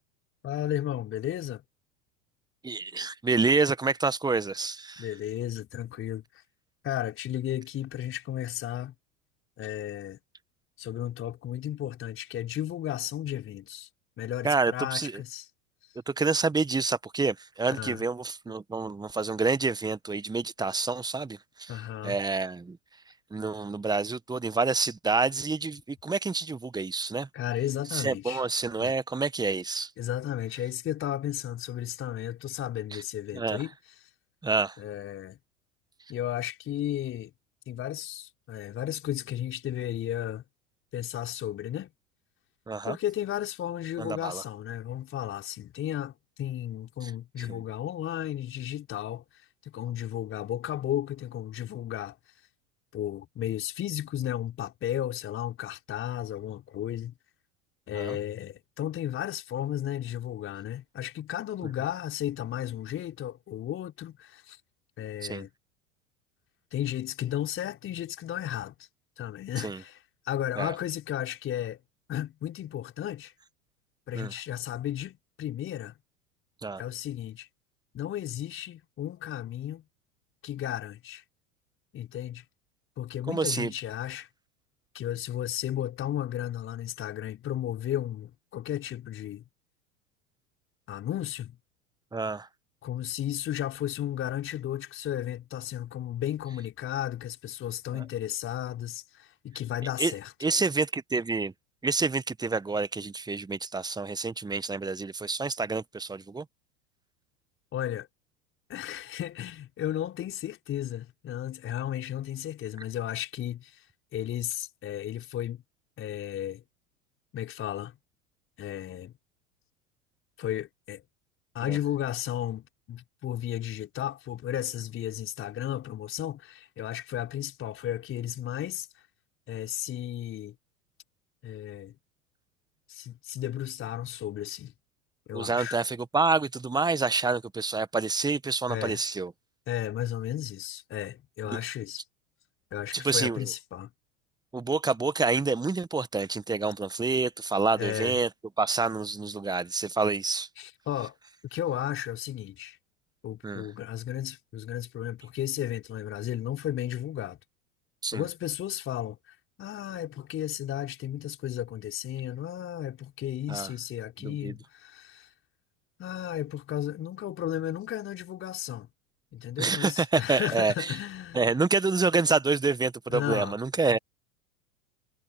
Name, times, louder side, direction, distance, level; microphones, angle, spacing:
voice 1, 0.4-1.6 5.0-6.4 6.8-8.9 9.6-10.2 10.8-13.9 14.2-15.5 17.7-18.0 21.7-22.2 27.3-28.4 28.8-29.0 30.0-33.7 34.8-35.4 36.1-37.3 37.7-40.4 40.9-41.9 42.9-52.3 52.9-57.1 57.9-64.6 65.0-65.5 66.7-68.9 69.2-70.0 70.2-71.8 72.1-73.3 74.1-75.9 76.8-77.5 77.9-79.8 80.4-81.2 81.9-82.4 83.0-84.3 84.9-89.4 90.9-91.5 92.8-100.3 107.7-108.1 108.7-113.9 114.1-115.6 116.0-116.6 117.3-117.9 118.6-119.1 120.4-121.0 121.5-128.9 129.5-130.5 131.4-131.9 132.9-134.7 135.3-135.8 138.7-139.0 139.7-142.0 142.7-143.9 147.8-148.2 150.6-151.2 151.5-152.8 153.2-157.4 158.1-165.3 166.0-168.9 169.3-171.5 173.1-173.5 173.9-174.0, left 11 dB, 30° left, 4.4 m, -34 dB
voice 2, 2.6-5.1 14.4-15.2 16.1-22.8 23.3-27.3 27.9-29.9 32.9-33.0 33.3-33.6 34.4-34.8 42.7-43.0 44.0-44.4 47.0-47.1 47.4-47.6 57.9-58.2 65.2-65.4 69.6-69.8 70.6-70.7 74.1-74.3 76.6-76.8 83.3-83.7 92.1-92.5 97.9-98.0 100.0-100.1 100.4-101.5 101.8-106.4 121.7-121.8 135.3-139.3 141.4-141.6 142.9-143.5 144.5-148.3 148.6-150.5 153.4-153.7 158.0-158.3 163.5-163.7 164.2-164.5 169.6-171.0 171.3-174.0, right 3 dB, 10° right, 1.7 m, -28 dB
figure-of-eight pair, 85°, 39 cm